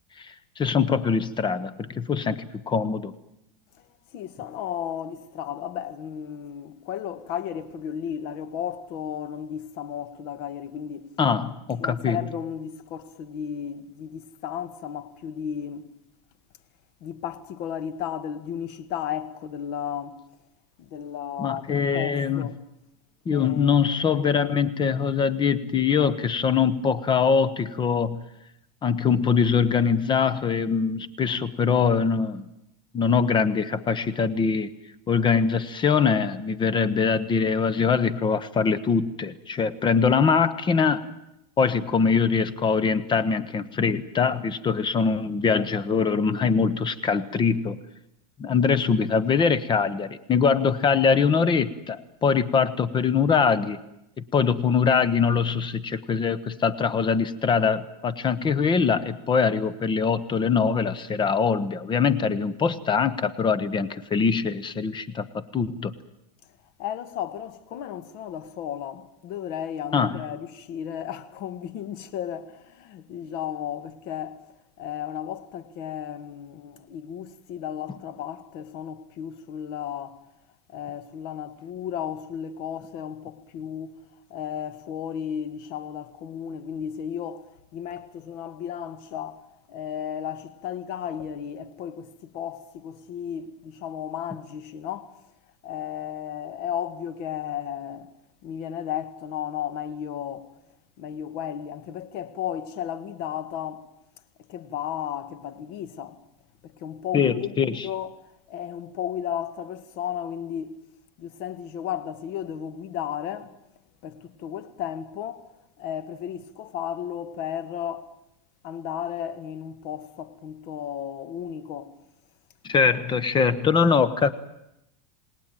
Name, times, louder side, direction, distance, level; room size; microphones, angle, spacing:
voice 1, 0.2-3.1 11.2-12.2 21.4-22.5 23.2-28.2 28.8-32.4 32.9-34.7 35.1-41.0 41.6-47.8 48.4-53.8 54.2-65.9 69.9-70.2 107.1-107.9 122.6-124.3, left 6 dB, 25° left, 1.2 m, -23 dB
voice 2, 4.1-11.1 11.8-15.9 17.0-20.2 20.8-22.6 23.3-24.1 66.8-74.4 74.8-80.2 80.7-84.0 84.3-95.1 95.6-98.1 98.4-100.5 101.0-103.9 104.5-106.2 106.6-108.2 108.5-110.8 111.2-113.6 114.0-115.4 115.8-118.1 118.6-121.9, left 9 dB, 50° left, 1.9 m, -34 dB
28.5 x 19.0 x 9.1 m
supercardioid pair, 135°, 20 cm